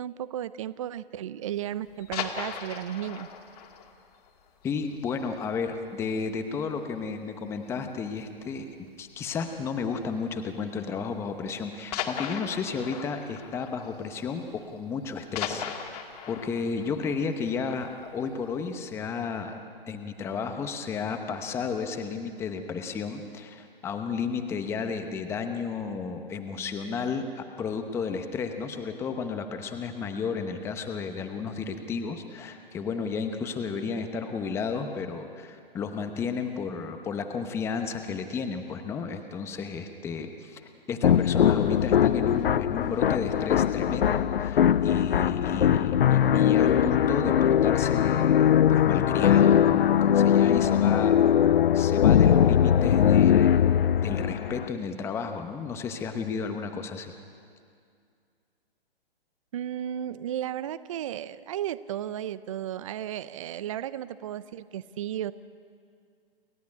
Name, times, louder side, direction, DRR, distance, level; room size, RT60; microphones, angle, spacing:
voice 1, 0.0-3.3 59.5-65.3, right 11 dB, 35° right, 16 dB, 0.6 m, -34 dB
sound 1, 1.9-5.4 5.7-5.8 6.3-6.5 6.8-6.9 7.7-8.1 9.3-9.6 10.5-10.6 11.9-14.7 15.0-18.1 18.6-18.7, left 8 dB, 40° left, 2.4 m, -38 dB
voice 2, 4.6-16.0 16.3-19.6 19.9-40.6 40.9-51.2 51.7-53.6 54.0-57.1, left 5 dB, 10° left, 7 dB, 0.9 m, -33 dB
sound 2, 41.0-54.7, left 9 dB, 65° left, 0.5 m, -21 dB
28.5 x 13.0 x 9.8 m, 2.3 s
hypercardioid pair, 145°, 30 cm